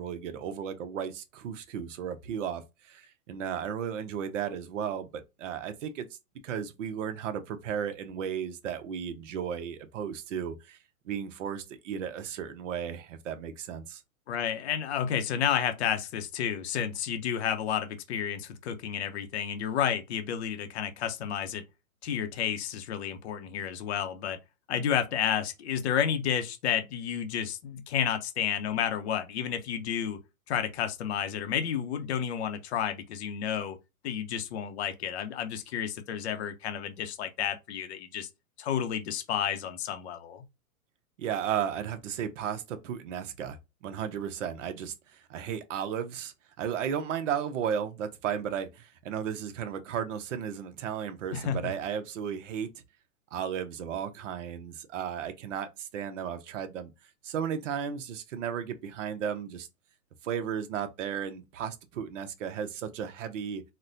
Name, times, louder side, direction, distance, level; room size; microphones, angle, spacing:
voice 1, 0.0-6.1 6.4-10.8 11.0-14.0 41.2-52.7 53.3-56.9 57.2-59.7 60.2-63.6, right 8 dB, 55° right, 0.8 m, -34 dB
voice 2, 14.3-21.6 22.0-24.4 24.7-30.2 30.5-33.8 34.0-38.3 38.6-40.4 51.3-51.7, left 8 dB, 50° left, 0.7 m, -31 dB
4.0 x 2.2 x 2.5 m
hypercardioid pair, 145°, 44 cm